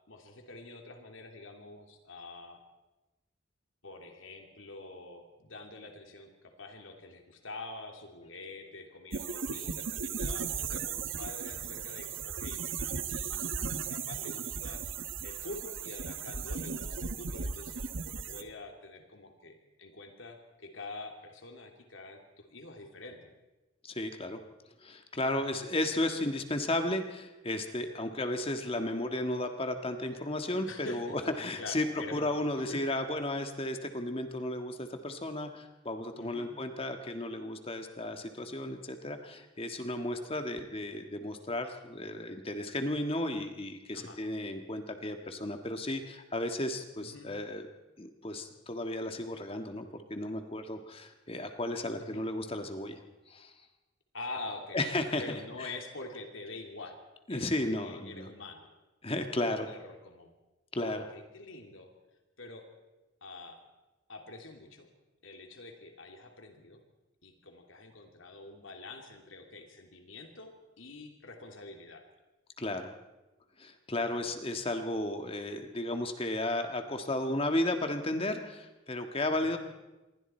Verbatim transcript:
mostrarse cariño de otras maneras, digamos, a, por ejemplo, dándole atención capaz en lo que les gustaba, sus juguetes, comida favorita, también te daba cuenta como padre acerca de que capaz le gusta el fútbol y acá no le gusta el fútbol, entonces voy a tener como que en cuenta que cada persona aquí, cada tus hijos es diferente. Sí, claro. Claro, es, esto es indispensable, este, aunque a veces la memoria no da para tanta información, pero sí Claro, procura pero uno decir, ah, bueno, a este, este condimento no le gusta a esta persona, vamos a tomarlo en cuenta que no le gusta esta situación, etcétera. Es una muestra de, de, de mostrar eh, interés genuino y, y que se ajá, tiene en cuenta aquella persona. Pero sí, a veces, pues, eh, pues todavía la sigo regando, ¿no? Porque no me acuerdo eh, a cuál es a la que no le gusta la cebolla. Ah, ok, pero no es porque te dé igual, es Sí, no, porque eres no. humano. Es un Claro, error común. Ok, claro. qué lindo. Pero ah, aprecio mucho el hecho de que hayas aprendido y como que has encontrado un balance entre, ok, sentimiento y responsabilidad. Claro, claro, es, es algo, eh, digamos que ha, ha costado una vida para entender, pero que ha valido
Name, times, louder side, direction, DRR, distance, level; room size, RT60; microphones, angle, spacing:
voice 1, 0.1-2.6 3.8-14.8 15.2-17.9 18.2-23.3 25.3-25.8 30.7-31.1 31.6-32.8 36.1-36.5 43.9-44.2 47.0-47.3 52.0-52.2 54.1-54.8 55.2-57.0 57.3-58.7 59.5-60.3 60.8-61.9 62.4-62.7 63.2-63.6 64.1-64.9 65.2-66.8 67.2-72.0 74.0-74.6 79.4-79.6, left 2 dB, 85° left, 3 dB, 2.9 m, -46 dB
sound 1, 9.1-18.4, right 6 dB, 80° right, 1.3 m, -36 dB
voice 2, 23.8-24.4 24.8-31.8 32.1-47.7 48.0-53.0 53.3-53.5 54.7-55.7 57.3-58.3 59.0-59.7 60.7-61.0 72.6-72.9 73.6-79.6, left 1 dB, 30° left, 6 dB, 1.6 m, -34 dB
27.0 x 22.5 x 4.5 m, 1.1 s
head